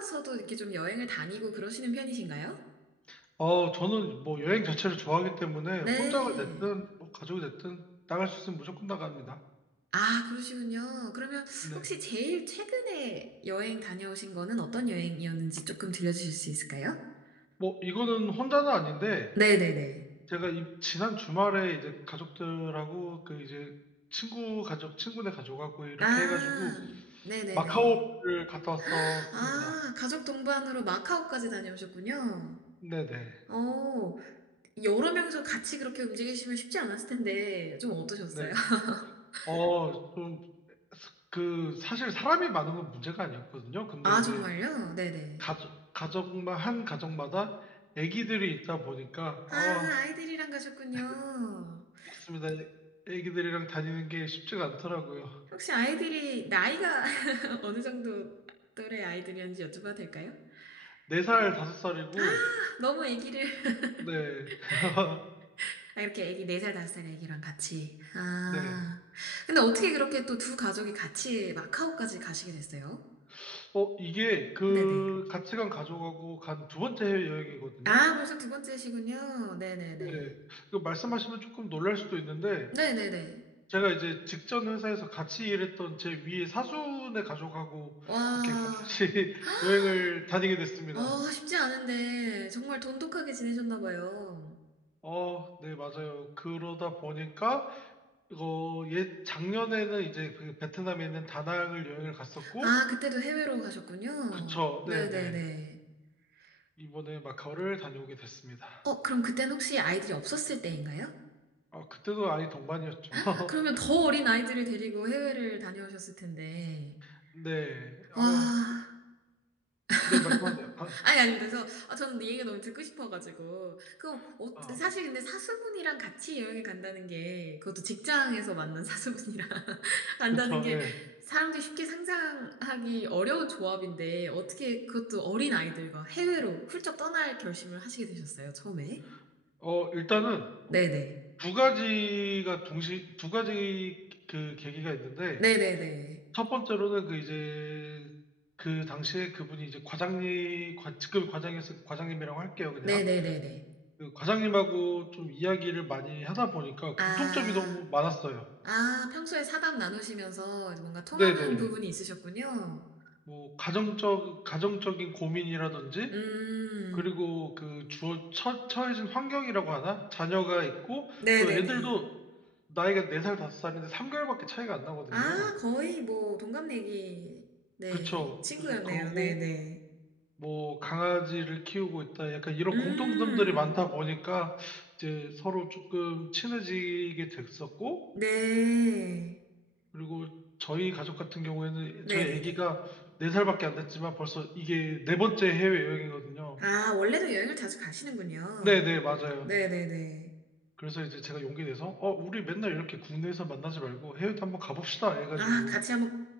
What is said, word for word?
서도 이렇게 좀 여행을 다니고 그러시는 편이신가요? 어 저는 뭐 여행 자체를 좋아하기 때문에 혼자가 네. 됐든 뭐 가족이 됐든 나갈 수 있으면 무조건 나갑니다. 아 그러시군요. 그러면 네. 혹시 제일 최근에 여행 다녀오신 거는 어떤 여행이었는지 쪼끔 들려주실 수 있을까요? 뭐 이거는 혼자는 아닌데 네네네. 제가 이 지난 주말에 이제 가족들하고 그 이제 친구 가족 친구네 가족하고 이렇게 해 가지고 아 네네네. 마카오를 갔다 왔었습니다. 아 가족 동반으로 마카오까지 다녀오셨군요. 네네. 어 여러 명이서 같이 그렇게 움직이시면 쉽지 않았을 텐데 좀 어떠셨어요? 네. 어 좀 그 사실 사람이 많은 건 문제가 아니었거든요. 근데 아 이제 정말요? 네네. 가족 가족마 한 가족마다 애기들이 있다 보니까 아 아 아이들이랑 가셨군요. 맞습니다. 애 애기들이랑 다니는 게 쉽지가 않더라고요. 혹시 아이들이 나이가 어느 정도 또래 아이들이었는지 여쭤봐도 될까요? 네 살, 다섯 아 살이고 너무 애기를 네. 아 이렇게 애기 네 살, 다섯 살 애기랑 같이. 네. 아 근데 어떻게 그렇게 또 두 가족이 같이 마카오까지 가시게 됐어요? 어 이게 네네. 그 같이 간 가족하고 간 두 번째 해외여행이거든요. 아 벌써 두 번째시군요. 네. 네네네. 그 말씀하시면 쪼끔 놀랄 수도 있는데 네네네. 제가 이제 직전 회사에서 같이 일했던 제 위에 사수네 가족하고 이렇게 와. 같이 여행을 다니게 됐습니다. 아 쉽지 않은데 정말 돈독하게 지내셨나 봐요. 어 네 맞아요. 그러다 보니까 이거 예 작년에는 이제 그 베트남에 있는 다낭을 여행을 갔었고 아 그때도 해외로 가셨군요. 그쵸. 네네. 네네네. 이번에 마카오를 다녀오게 됐습니다. 어 그럼 그때는 혹시 아이들이 없었을 때인가요? 아 그때도 아이 동반이었죠. 그러면 더 어린 아이들을 데리고 해외를 다녀오셨을 텐데. 네. 아 그 와. 네 말씀하세요. 아 아니 아닙니다. 그래서 아 저는 이 얘기가 너무 듣고 싶어 가지고. 그럼 어 아. 사실 근데 사수분이랑 같이 여행을 간다는 게 그것도 직장에서 만난 사수분이랑 간다는 그쵸. 게 예. 사람들이 쉽게 상상하기 어려운 조합인데 어떻게 그것도 어린 아이들과 해외로 훌쩍 떠날 결심을 하시게 되셨어요 처음에? 어 일단은 네네. 두 가지가 동시 두 가지 그 계기가 있는데 네네네. 첫 번째로는 그 이제 그 당시에 그분이 이제 과장님 과 직급이 과장이었으니까 과장님이라고 할게요 그냥. 네네네네. 그 과장님하고 좀 이야기를 많이 하다 보니까 공통점이 아. 너무 많았어요. 아 평소에 사담 나누시면서 이제 뭔가 통하는 네네. 부분이 있으셨군요. 뭐 가정적 가정적인 고민이라든지 음. 그리고 그 주어 처 처해진 환경이라고 하나? 자녀가 있고 또 네네네. 애들도 나이가 네 살, 다섯 살인데 삼 개월밖에 차이가 안 나거든요. 아 거의 뭐 동갑내기 네 그쵸. 그래서 친구였네요. 그러고 네네. 뭐 "강아지를 키우고 있다." 약간 이런 공통점들이 음. 많다 보니까 이제 서로 쪼끔 친해지게 됐었고 네. 그리고 저희 가족 같은 경우에는 저희 네네네. 아기가 네 살밖에 안 됐지만 벌써 이게 네 번째 해외여행이거든요. 아 원래도 여행을 자주 가시는군요. 네네. 맞아요. 네네네. 그래서 이제 제가 용기 내서 "어 우리 맨날 이렇게 국내에서 만나지 말고 해외도 한번 가 봅시다." 해 아 가지고 같이 한번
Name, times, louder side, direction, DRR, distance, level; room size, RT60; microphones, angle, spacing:
voice 1, 0.0-2.6 5.8-6.6 9.9-17.0 19.4-20.0 26.0-27.0 27.2-27.8 28.8-32.6 33.5-34.3 34.8-39.0 39.3-39.6 44.0-45.4 49.5-52.2 55.5-58.3 58.8-60.9 62.2-64.1 64.5-64.9 65.6-73.0 74.7-75.1 77.8-80.4 82.7-83.4 88.1-88.9 89.4-90.0 90.9-94.6 102.4-105.8 108.8-111.1 113.1-116.9 118.2-118.9 119.9-120.5 120.9-131.0 131.3-139.0 140.7-141.2 145.4-146.2 152.8-153.6 157.0-157.8 158.6-162.8 166.1-167.1 171.2-171.9 175.1-177.4 177.8-179.8 182.7-183.7 188.1-189.4 192.0-192.5 196.6-198.9 199.4-200.3 205.4-206.1, right 3 dB, 55° right, 8 dB, 1.2 m, -32 dB
voice 2, 3.1-6.8 7.2-7.8 8.1-9.4 11.6-11.9 17.6-19.3 20.3-23.7 24.1-26.7 27.1-28.0 28.2-29.7 32.8-33.4 38.3-38.5 39.5-40.4 40.9-44.4 45.4-45.7 45.9-47.5 48.0-49.9 50.9-51.0 52.1-52.7 53.1-55.4 60.8-62.4 64.0-65.2 68.5-68.8 73.3-78.0 79.9-82.7 83.7-88.1 88.4-88.5 88.8-91.1 95.0-97.9 98.3-102.7 104.3-105.3 106.8-108.8 111.7-113.5 117.0-118.5 120.1-120.5 120.8-120.9 124.6-124.8 130.5-130.9 139.1-139.2 139.6-140.4 141.4-143.9 144.3-145.4 146.3-148.1 148.6-153.0 154.0-158.4 161.1-161.6 163.3-166.1 166.9-172.0 172.7-175.4 177.9-179.4 180.4-188.0 189.9-190.3 190.6-196.6 198.6-199.5 200.8-205.7, equal, 5° left, 5 dB, 1.1 m, -33 dB
21.5 x 9.7 x 4.8 m, 1.1 s
head